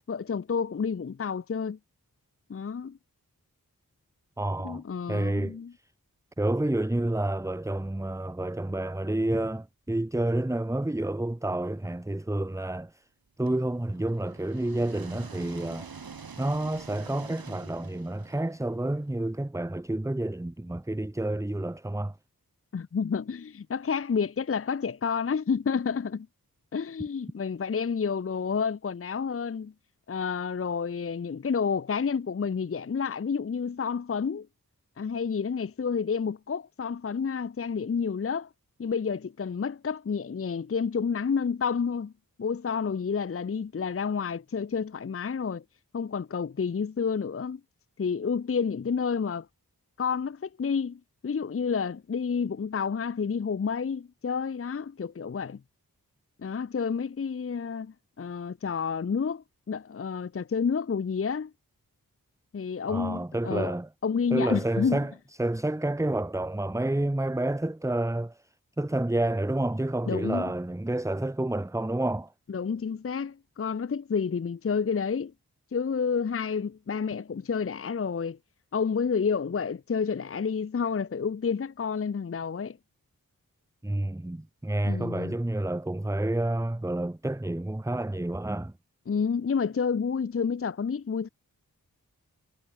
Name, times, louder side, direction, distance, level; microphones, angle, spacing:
voice 1, 0.1-1.8 2.5-3.0 4.6-5.7 22.7-26.3 26.7-29.7 30.1-34.5 35.0-38.5 38.8-42.1 42.4-45.6 45.9-47.6 48.0-49.5 50.0-55.6 56.4-61.5 62.5-63.7 64.0-65.0 70.1-70.5 72.5-75.3 75.7-78.4 78.7-82.8 84.8-85.4 89.1-91.3, left 6 dB, 40° left, 0.6 m, -30 dB
voice 2, 4.4-5.6 6.4-13.0 13.4-15.9 16.4-22.2 62.9-63.9 64.3-65.1 65.4-68.4 68.8-72.3 83.8-88.7, right 1 dB, 10° right, 0.8 m, -29 dB
sound 1, 13.5-19.3, right 5 dB, 75° right, 2.1 m, -46 dB
cardioid pair, 45°, 36 cm